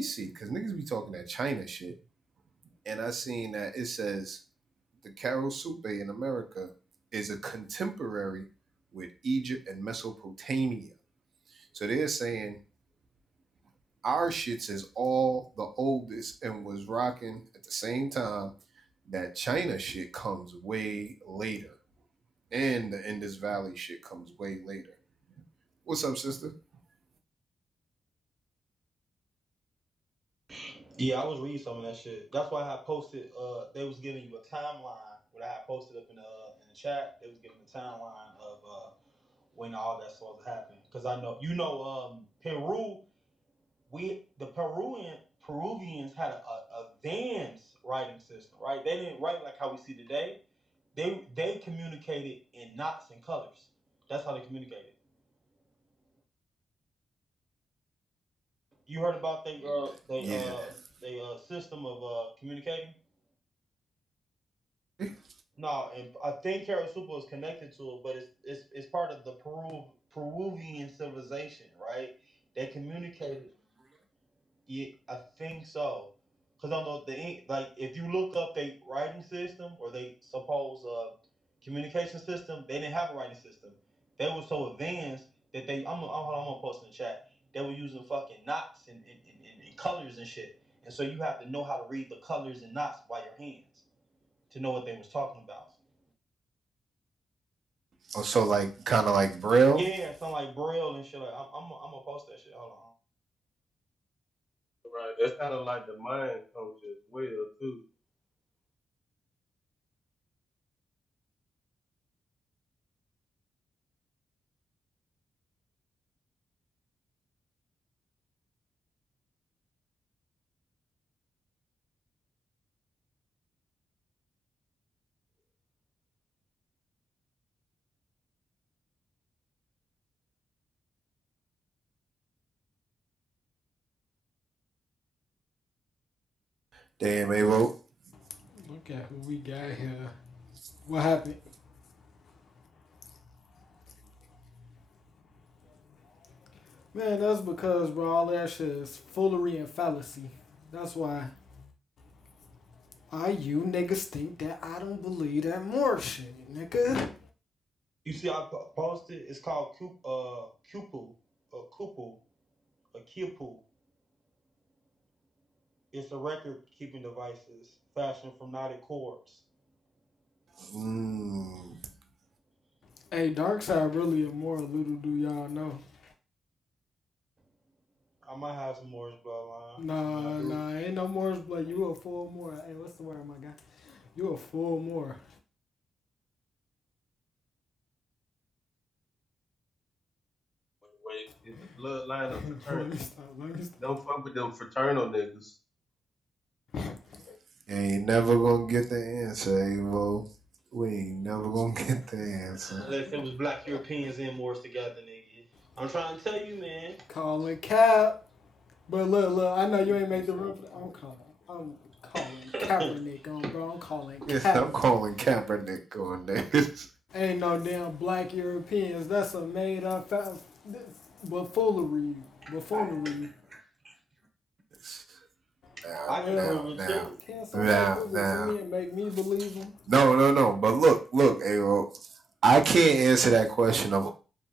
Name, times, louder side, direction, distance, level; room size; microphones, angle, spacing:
voice 1, 0.0-1.9 2.9-4.4 5.2-6.7 7.1-8.4 8.9-10.9 11.7-12.6 14.0-17.4 17.7-18.5 19.1-21.7 22.5-24.8 25.9-26.5 60.2-60.5 65.0-65.1 98.1-99.8 137.0-137.7 170.6-171.8 197.7-200.2 200.7-202.9 214.3-216.9 224.8-225.0 225.8-227.0 227.5-228.5 229.9-231.9 232.4-234.1, right 4 dB, 60° right, 0.3 m, -28 dB
voice 2, 30.5-38.9 39.6-43.0 43.9-45.2 45.4-50.3 51.0-53.6 54.1-54.8 58.9-60.7 61.0-62.9 65.6-72.1 72.6-73.5 74.7-76.1 76.6-81.1 81.6-83.7 84.2-85.2 85.5-87.2 87.5-90.5 90.8-93.6 94.5-95.7 99.8-102.9 158.1-161.1 161.5-162.1 163.1-163.6 165.9-167.6 168.0-169.4 178.2-179.8 180.1-180.6 202.6-205.4 205.8-207.0 212.1-212.9 213.4-213.5 222.7-223.1 223.5-223.9 226.1-227.2, right 2 dB, 35° right, 0.7 m, -37 dB
voice 3, 104.9-107.8 191.0-191.2 191.8-192.4 192.7-192.8 193.8-194.5 194.8-195.3, left 2 dB, 15° left, 0.5 m, -33 dB
voice 4, 138.5-140.1 140.9-141.4 146.7-151.7 153.1-157.1 173.1-176.1 179.8-183.6 183.8-185.2 191.5-191.8 192.2-193.7 196.7-197.4 202.8-202.9 207.1-208.2 208.9-212.4 212.7-214.6 217.1-223.3 226.1-226.6 227.3-229.7, left 4 dB, 80° left, 0.4 m, -31 dB
2.3 x 2.2 x 2.7 m
wide cardioid pair, 125°, 0 cm